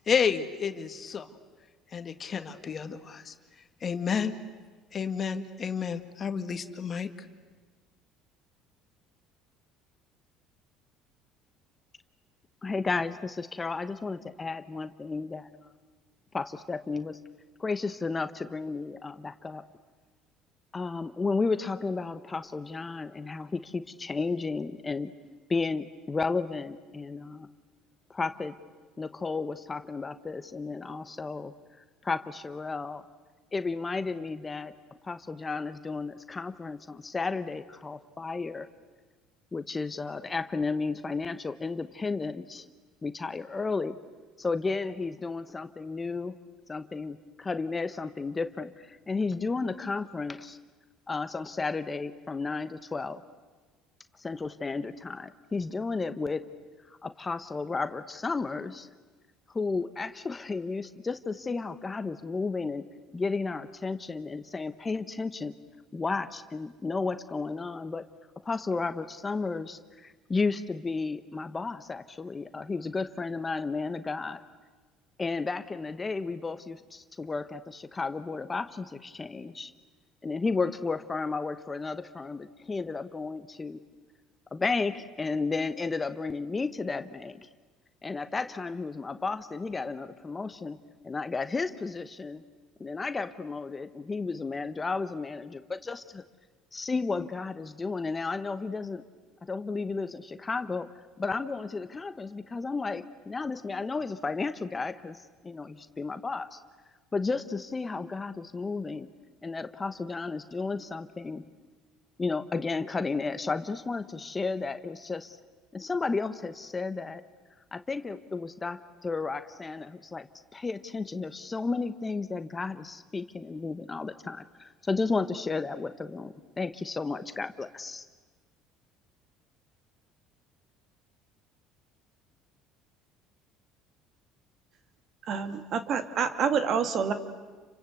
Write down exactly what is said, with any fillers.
Hey, it is so, and it cannot be otherwise. Amen, amen, amen. I release the mic. Hey guys, this is Carol. I just wanted to add one thing that uh, Apostle Stephanie was gracious enough to bring me uh, back up. Um, when we were talking about Apostle John and how he keeps changing and being relevant, and uh, Prophet Nicole was talking about this, and then also Prophet Sherelle, it reminded me that Apostle John is doing this conference on Saturday called FIRE, which is uh, the acronym means Financial Independence, Retire Early. So again, he's doing something new, something cutting edge, something different. And he's doing the conference, uh, it's on Saturday from nine to twelve Central Standard Time. He's doing it with Apostle Robert Summers, who actually used, just to see how God is moving and getting our attention and saying, pay attention, watch, and know what's going on. But Apostle Robert Summers used to be my boss, actually. Uh, he was a good friend of mine, a man of God. And back in the day, we both used to work at the Chicago Board of Options Exchange. And then he worked for a firm, I worked for another firm, but he ended up going to a bank and then ended up bringing me to that bank. And at that time, he was my boss. Then he got another promotion, and I got his position, and then I got promoted, and he was a manager, I was a manager. But just to see what God is doing. And now I know he doesn't, I don't believe he lives in Chicago, but I'm going to the conference because I'm like, now this man, I know he's a financial guy because, you know, he used to be my boss. But just to see how God is moving and that Apostle John is doing something, you know, again, cutting edge. So I just wanted to share that. It's just, and somebody else has said that, I think it, it was Doctor Roxana who's like, pay attention. There's so many things that God is speaking and moving all the time. So I just wanted to share that with the room. Thank you so much. God bless. Um, I, I would also like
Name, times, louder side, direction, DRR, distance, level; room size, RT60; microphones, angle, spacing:
voice 1, 0.1-1.3 1.9-3.3 3.8-4.3 4.9-7.1, left 6 dB, 40° left, 9 dB, 1.9 m, -30 dB
voice 2, 12.6-15.7 16.3-17.2 17.6-19.6 20.7-25.1 25.5-27.5 28.1-28.6 29.0-31.5 32.0-33.1 33.5-34.7 35.0-38.7 39.5-42.6 43.0-44.0 44.4-46.4 46.7-50.6 51.1-53.2 54.2-56.4 56.9-58.9 59.5-62.9 63.1-65.5 65.9-68.0 68.4-74.4 75.2-79.7 80.2-83.8 84.5-87.5 88.0-90.8 91.0-92.4 92.8-96.2 96.7-99.0 99.4-100.9 101.2-106.6 107.1-109.1 109.4-111.4 112.2-115.4 115.7-117.2 117.7-128.0, left 4 dB, 25° left, 11 dB, 1.0 m, -33 dB
voice 3, 135.3-137.1, right 6 dB, 55° right, 9 dB, 2.3 m, -27 dB
29.5 x 25.0 x 8.1 m, 1.4 s
supercardioid pair, 90°, 0 cm